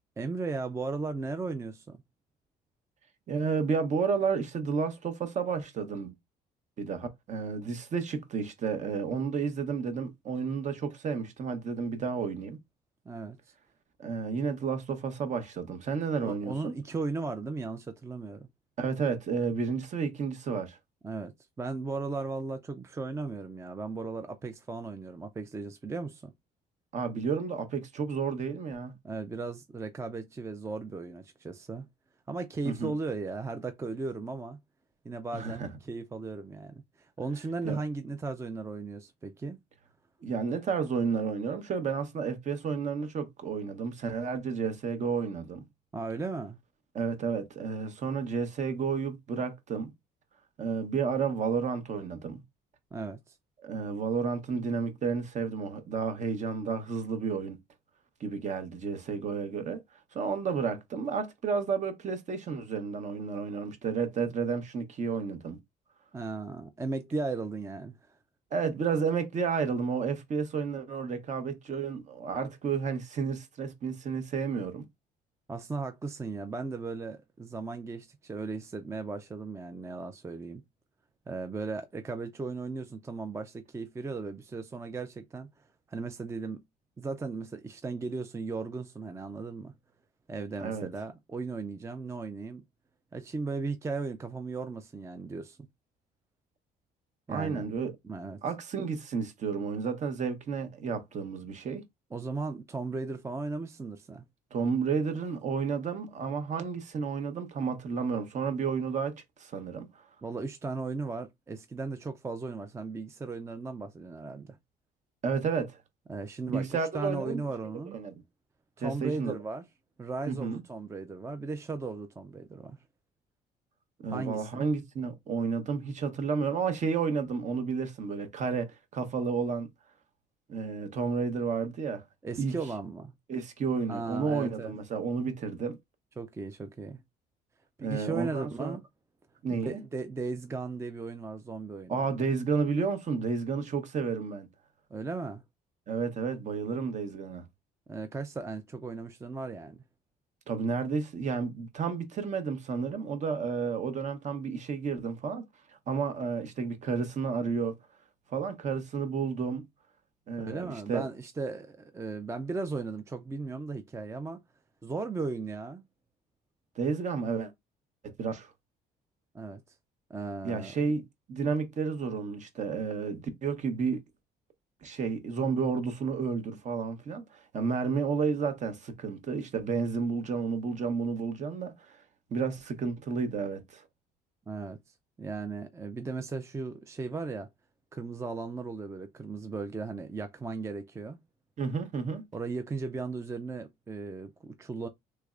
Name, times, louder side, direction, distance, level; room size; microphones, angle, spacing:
voice 1, 0.2-2.0 13.1-13.5 16.2-18.5 21.0-26.3 29.0-31.9 32.3-34.6 35.0-39.6 45.9-46.6 52.9-53.4 66.1-68.2 75.5-80.6 81.3-85.5 85.9-86.6 87.0-89.7 90.3-92.6 93.1-95.7 97.3-97.7 98.0-98.4 102.1-104.2 110.2-114.6 116.1-118.0 118.8-119.7 120.0-122.8 124.1-124.7 132.2-133.1 133.9-134.8 136.2-137.0 137.8-138.8 139.5-142.0 144.9-145.4 147.9-149.8 160.4-164.4 164.8-165.8 169.3-169.8 170.1-170.7 184.5-187.5 187.9-191.2 192.3-194.9, right 3 dB, 15° right, 0.4 m, -36 dB
voice 2, 3.3-6.1 6.8-12.6 14.0-16.7 18.8-20.8 26.9-28.9 32.6-32.9 35.3-35.7 37.6-37.8 40.2-45.6 46.9-49.9 50.6-52.4 53.6-57.6 58.2-59.8 60.1-65.6 68.5-74.8 90.6-90.9 97.3-97.9 98.4-101.8 104.5-109.9 115.2-115.8 116.5-117.4 117.9-118.1 118.8-119.3 120.3-120.6 124.0-129.7 130.5-132.0 132.4-132.5 133.3-135.8 137.8-138.8 139.4-139.8 141.9-144.5 145.9-147.4 150.5-155.4 155.9-157.8 158.3-159.7 160.3-161.1 166.8-167.5 168.0-168.5 170.4-171.0 171.3-174.0 174.8-182.0 182.3-183.8 191.6-192.2, right 5 dB, 45° right, 0.9 m, -31 dB
3.3 x 3.1 x 2.4 m
cardioid pair, 110°, 17 cm